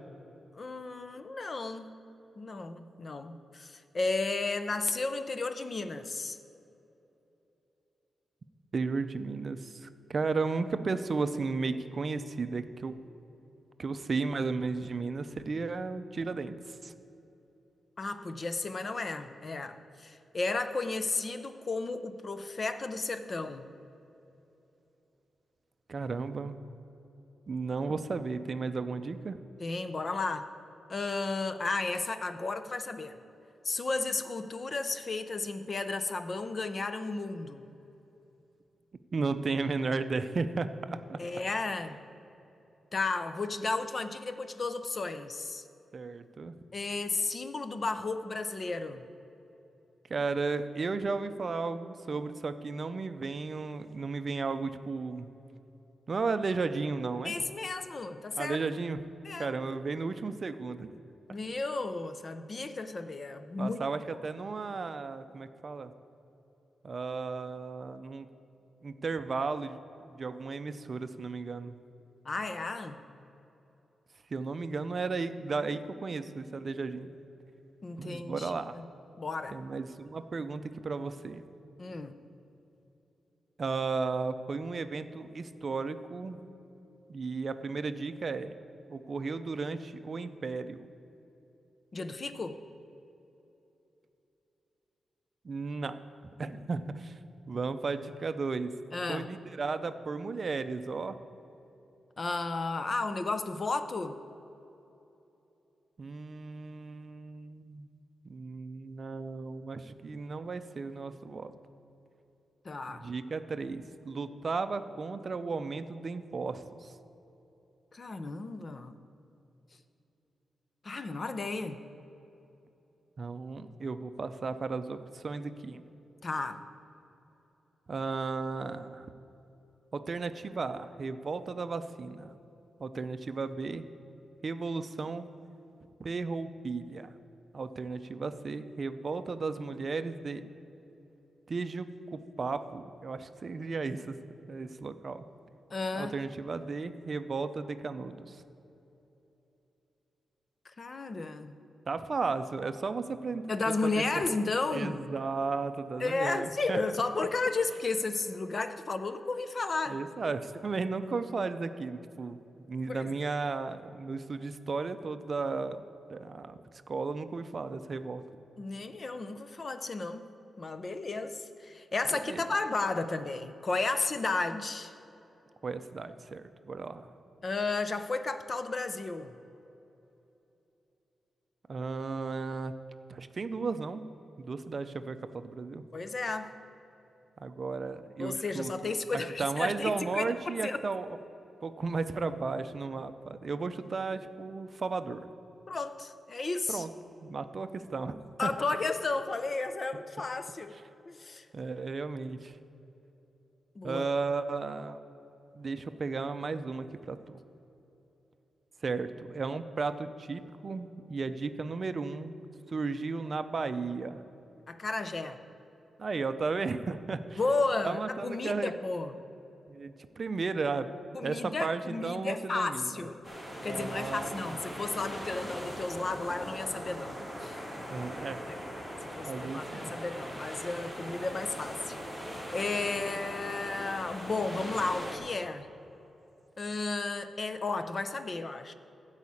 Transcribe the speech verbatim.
Hum, não, não, não. É, nasceu no interior de Minas. Interior de Minas. Cara, a única pessoa assim meio que conhecida que eu, que eu sei mais ou menos de Minas seria Tiradentes. Ah, podia ser, mas não é. É. Era conhecido como o profeta do sertão. Caramba, não vou saber. Tem mais alguma dica? Tem, bora lá. Ahn, ah, essa agora tu vai saber. Suas esculturas feitas em pedra-sabão ganharam o mundo. Não tenho a menor ideia. É. Tá, vou te dar a última dica e depois te dou as opções. Certo. É símbolo do barroco brasileiro. Cara, eu já ouvi falar algo sobre, só que não me vem, um- não me vem algo tipo. Não é o Aleijadinho, não, é? Esse mesmo, tá certo? Aleijadinho? Caramba, eu veio no último segundo. Viu? Sabia que tu ia saber. Passava, Muito acho que até bom. numa. Como é que fala? Ah, num intervalo de, de alguma emissora, se não me engano. Ah, é? Se eu não me engano, era aí, daí que eu conheço esse Aleijadinho. Mas bora Entendi. lá. Tem Bora. mais uma pergunta aqui pra você. Hum. Ah, foi um evento histórico e a primeira dica é: ocorreu durante o Império. Dia do Fico? Não. Vamos para a dica dois. Foi Ah. liderada por mulheres, ó. Ah, ah, o negócio do voto? Hum, não, acho que não vai ser o nosso voto. Tá. Dica três. Lutava contra o aumento de impostos. Caramba. Ah, menor ideia. Então, eu vou passar para as opções aqui. Tá. Ah, alternativa A, revolta da vacina. Alternativa B, Revolução Ferroupilha. Alternativa C, revolta das mulheres de Tejucupapo. Eu acho que seria isso, esse local. Ah, Alternativa D, revolta de Canudos. cara. Tá fácil, é só você pre- É das prestar mulheres, atenção. então? Exato, das É, mulheres. sim, é só por causa disso, porque esse, esse lugar que tu falou, eu nunca ouvi falar. Exato, também não ouvi falar disso aqui. Tipo, na Pois é. minha, no estudo de história todo da, da escola, eu nunca ouvi falar dessa revolta. Nem eu, nunca ouvi falar disso, não. Mas beleza. Essa aqui tá barbada também. Qual é a cidade? Qual é a cidade, certo? Bora lá. Ah, já foi capital do Brasil. Ah, acho que tem duas, não? Duas cidades que já foi a capital do Brasil. Pois é. Agora, Ou eu seja, só tem chuto a que tá cinquenta por cento, mais tem ao norte e a que tá cinquenta por cento. um pouco mais para baixo no mapa. Eu vou chutar, tipo, Salvador. Pronto, é isso. Pronto, matou a questão. Matou a questão, falei, essa é muito fácil. É, realmente. Boa. Ah, deixa eu pegar mais uma aqui pra tu. Certo, é um prato típico e a dica número um surgiu na Bahia. Acarajé. Aí, ó, tá vendo? Tá Boa, a matando aqui comida, a- pô. de primeira. Essa Comida, parte então comida é você fácil. domina. Quer dizer, não é fácil, não. Se fosse lá do teu, do teus lados lá, eu não ia saber, não. É, Se fosse a do lado, eu não ia gente. saber, não. Mas a comida é mais fácil. É... Bom, vamos lá. O que é? Ah, é... Ó, tu vai saber, eu acho.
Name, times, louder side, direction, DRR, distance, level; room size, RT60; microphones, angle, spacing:
voice 1, 0.5-1.9 2.4-6.3 18.0-23.7 29.6-30.5 30.9-33.2 33.6-37.7 41.2-42.0 42.9-45.6 46.7-49.0 57.2-58.6 59.2-59.5 61.3-63.8 72.3-73.0 77.8-78.8 79.2-79.6 81.8-82.2 91.9-92.6 98.9-99.3 102.2-104.2 112.6-113.1 117.9-119.0 120.8-121.8 126.2-126.6 145.7-146.1 150.7-151.6 153.5-155.0 156.0-160.0 162.8-163.1 168.6-170.2 170.6-174.9 177.4-179.4 185.9-186.5 188.2-190.3 190.6-190.8 195.7-196.9 198.4-200.7 201.1-201.5 203.8-204.0 214.7-215.4 217.4-219.2 221.1-223.2 223.6-227.6 228.5-228.6 229.1-235.7 236.6-238.7, left 3 dB, 40° left, 10 dB, 0.6 m, -33 dB
voice 2, 8.7-13.0 13.8-16.9 25.9-26.6 27.5-29.4 39.1-41.2 45.9-46.5 50.1-55.3 56.1-57.3 58.4-59.0 59.4-60.9 63.6-65.9 66.8-68.3 68.8-69.8 70.1-71.8 74.3-77.1 78.0-78.8 79.5-81.4 83.6-86.4 87.1-88.5 88.9-90.8 95.4-96.0 96.4-97.2 97.5-98.7 99.1-101.2 106.0-107.9 108.2-111.5 112.9-116.9 123.2-125.8 127.9-129.1 129.9-132.3 132.8-133.8 134.4-135.3 136.0-137.1 137.5-140.4 141.5-144.2 144.5-145.2 145.9-148.4 151.9-154.0 154.7-156.8 159.9-162.4 162.7-165.8 166.1-166.6 166.9-168.2 172.1-172.4 175.6-177.1 181.7-182.7 183.1-184.0 184.4-185.9 187.4-191.1 191.6-195.3 196.7-196.9 197.2-198.5 201.5-202.6 203.8-205.0 205.5-207.4 208.8-212.4 212.7-214.2 216.0-217.4 217.8-218.7 219.7-220.9 221.2-223.1 223.6-224.5 227.9-228.4 229.2-229.9, right 4 dB, 45° right, 10 dB, 0.5 m, -34 dB
sound 1, 223.2-235.2, equal, 15° left, 2.2 m, -40 dB
12.5 x 4.9 x 8.4 m, 3.0 s
wide cardioid pair, 110°, 0 cm